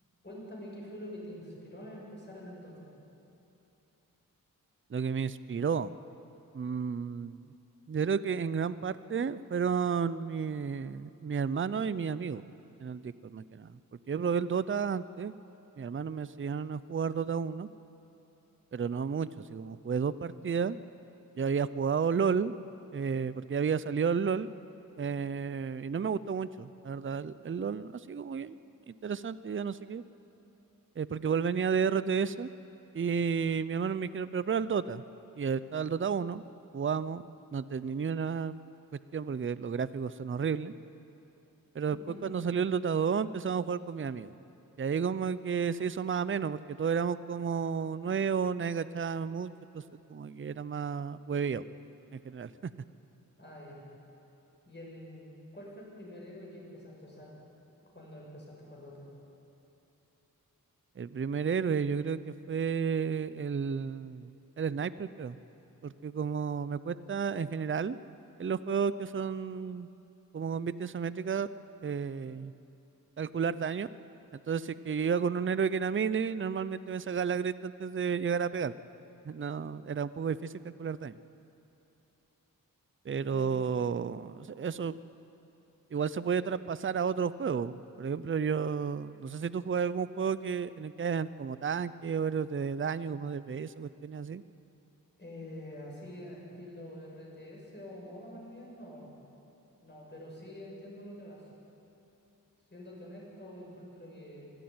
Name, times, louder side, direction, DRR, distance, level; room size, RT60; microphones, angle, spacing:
voice 1, 0.2-2.9 41.9-42.3 53.4-53.8 54.6-55.2 55.5-57.3 57.9-59.1 83.3-83.5 95.2-99.1 99.8-101.4 102.7-104.5, left 1 dB, 30° left, -3 dB, 7.0 m, -46 dB
voice 2, 4.9-5.9 6.5-7.4 7.9-12.4 12.8-13.8 14.1-15.3 15.8-17.7 18.7-20.8 21.4-22.5 22.9-24.5 25.0-28.6 28.9-30.0 31.0-32.5 32.9-35.0 35.4-36.4 36.7-37.2 37.5-38.6 39.1-40.7 41.7-42.0 42.2-44.4 44.8-49.5 49.7-49.8 50.1-51.6 52.1-52.7 61.0-65.4 65.8-68.0 68.4-69.9 70.3-71.5 71.8-72.5 73.2-73.9 74.5-78.7 79.2-81.2 83.1-84.9 85.9-94.4, right 6 dB, 35° right, 16 dB, 0.5 m, -32 dB
25.5 x 13.0 x 9.5 m, 2.9 s
wide cardioid pair, 100°, 35 cm